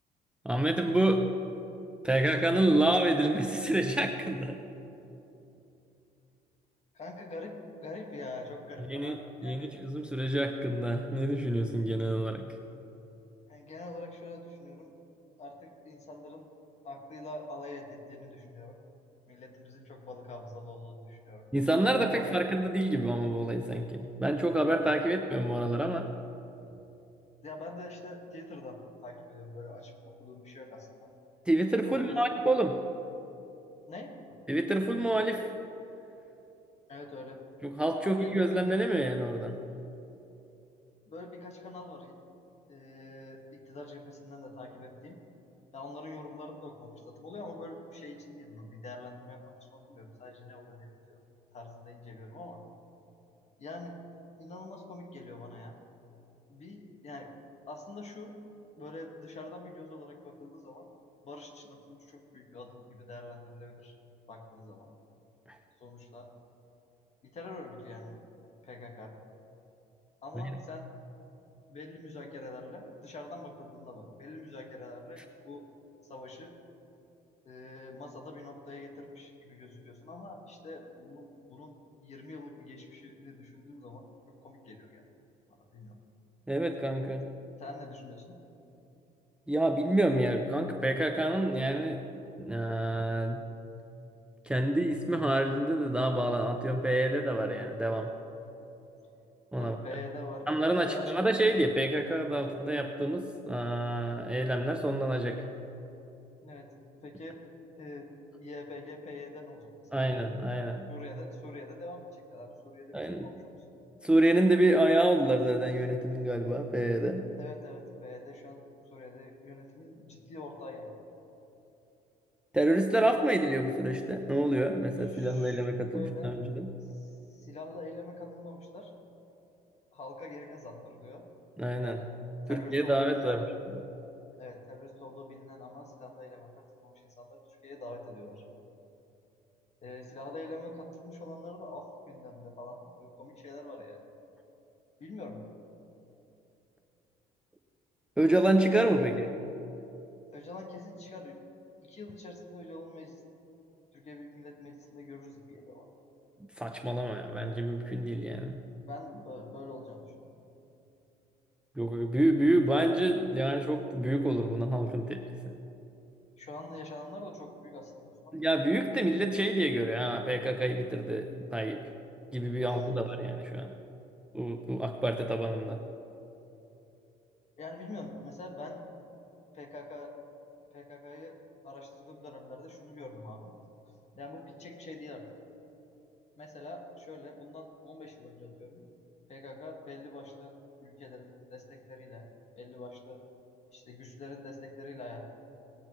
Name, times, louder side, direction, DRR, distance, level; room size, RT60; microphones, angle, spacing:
voice 1, 0.4-1.3 2.0-4.6 8.9-9.2 9.4-12.5 21.5-26.1 31.5-32.8 34.5-35.5 37.6-39.6 70.4-70.5 86.5-87.3 89.5-92.0 92.4-93.4 94.4-98.1 99.5-99.8 100.5-105.4 109.9-110.9 112.9-113.3 114.0-117.3 122.5-126.7 131.6-132.0 132.5-133.4 133.8-133.9 148.2-149.3 156.6-158.6 161.8-165.4 168.3-171.8 172.3-173.7 174.3-175.8, right 1 dB, 5° right, 3 dB, 0.6 m, -28 dB
voice 2, 6.9-9.7 13.5-14.9 15.4-16.5 16.8-18.8 19.3-21.5 22.1-22.4 27.4-31.1 31.9-32.3 33.9-34.4 36.9-37.4 38.0-38.6 41.1-42.2 42.7-45.2 45.7-51.2 51.5-52.6 53.6-54.0 54.4-55.8 56.5-57.3 57.7-58.4 58.8-60.9 61.2-63.9 64.3-64.9 65.8-66.3 67.2-68.2 68.6-69.2 70.2-70.9 71.7-75.7 76.0-76.5 77.4-85.0 85.5-86.0 87.6-88.4 99.6-100.5 100.8-101.1 106.4-108.1 108.4-109.9 110.9-113.5 117.4-120.9 125.0-125.6 125.9-126.3 126.8-128.9 129.9-131.3 131.8-132.1 132.5-133.4 134.4-138.4 139.8-144.0 145.0-145.4 150.3-151.4 151.8-153.2 153.9-155.9 158.7-160.3 166.4-168.4 172.6-173.3 177.6-178.8 179.5-180.1 180.7-181.4 181.6-183.5 184.1-185.3 186.4-188.8 189.3-190.6 190.8-192.3 192.5-193.2 193.7-195.3, left 2 dB, 40° left, 2 dB, 1.7 m, -45 dB
19.0 x 8.9 x 3.1 m, 2.9 s
cardioid pair, 110°, 17 cm